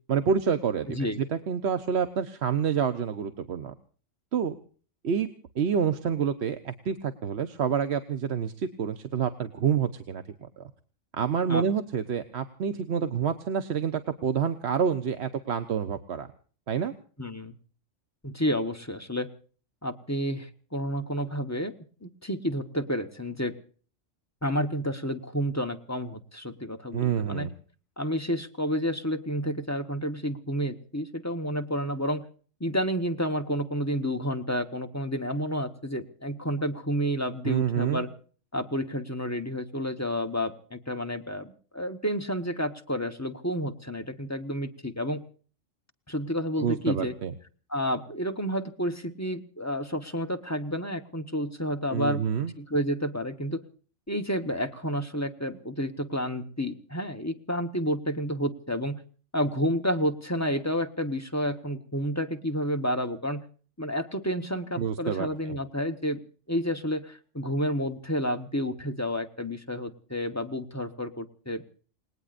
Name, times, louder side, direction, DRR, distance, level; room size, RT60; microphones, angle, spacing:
voice 1, 0.1-3.7 4.3-4.5 5.0-5.3 5.6-10.2 10.6-10.7 11.2-16.3 16.7-16.9 26.9-27.5 37.4-38.0 46.6-47.3 51.9-52.5 64.8-65.6, right 7 dB, 60° right, 9 dB, 1.1 m, -28 dB
voice 2, 0.9-1.2 11.5-11.6 17.2-17.5 18.2-19.3 19.8-21.7 22.0-23.5 24.4-27.5 28.0-32.2 32.6-38.1 38.5-45.2 46.1-47.1 47.7-52.2 52.6-53.6 54.1-59.0 59.3-63.4 63.8-66.2 66.5-71.6, equal, 15° left, 5 dB, 1.1 m, -30 dB
28.5 x 19.5 x 2.5 m, 0.43 s
omnidirectional pair, 1.3 m